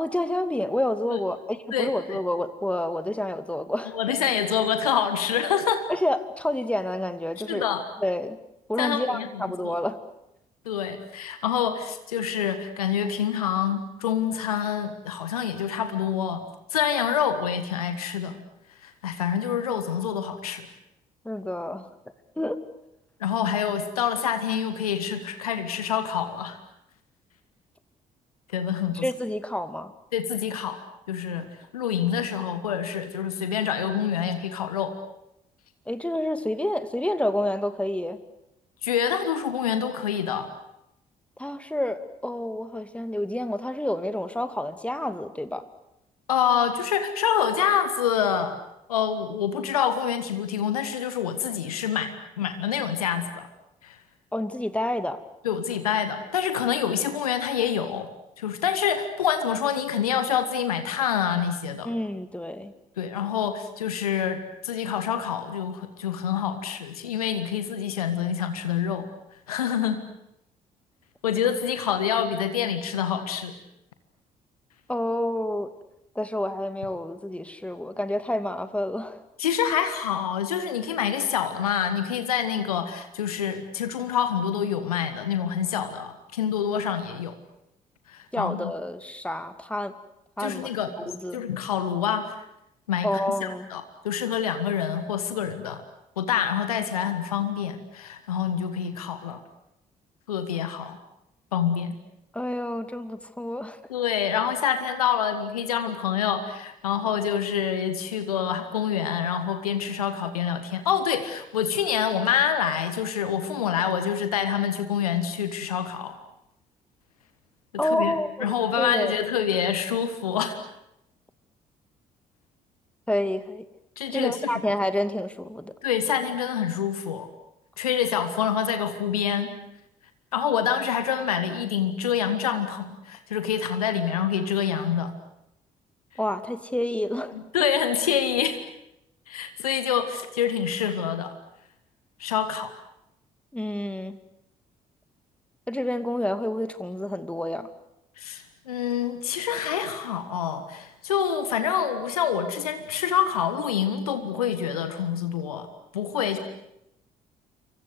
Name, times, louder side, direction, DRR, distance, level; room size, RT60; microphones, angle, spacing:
voice 1, 0.0-4.2 5.9-7.7 8.0-8.4 8.7-10.0 21.2-21.9 22.4-22.6 28.9-29.9 35.9-38.2 41.4-45.6 54.3-55.2 61.8-62.7 74.9-75.7 76.1-79.2 88.3-89.9 90.4-90.7 91.1-91.4 93.0-93.7 102.3-103.8 117.8-119.2 123.1-123.6 124.1-125.7 136.2-137.4 143.5-144.2 145.7-147.7, left 1 dB, 5° left, 10 dB, 2.4 m, -29 dB
voice 2, 1.7-2.2 3.8-5.8 7.5-7.8 8.8-9.7 10.6-16.4 16.7-18.4 18.7-20.7 23.2-26.6 28.5-29.0 30.1-30.8 31.1-34.9 38.8-40.5 46.3-48.6 48.9-53.5 53.8-54.0 55.4-58.1 58.4-61.9 63.0-69.1 69.5-70.0 71.2-73.5 79.4-87.4 88.1-88.7 90.4-92.4 92.9-95.8 96.2-99.4 100.3-101.0 101.5-102.0 103.9-116.1 117.8-118.1 118.4-120.6 124.0-124.5 125.8-127.3 127.8-129.5 130.3-135.1 137.3-138.6 139.3-141.3 142.2-142.7 148.2-155.7 155.9-156.4, left 8 dB, 80° left, 10 dB, 1.6 m, -26 dB
28.0 x 25.0 x 8.2 m, 0.86 s
figure-of-eight pair, 45°, 19 cm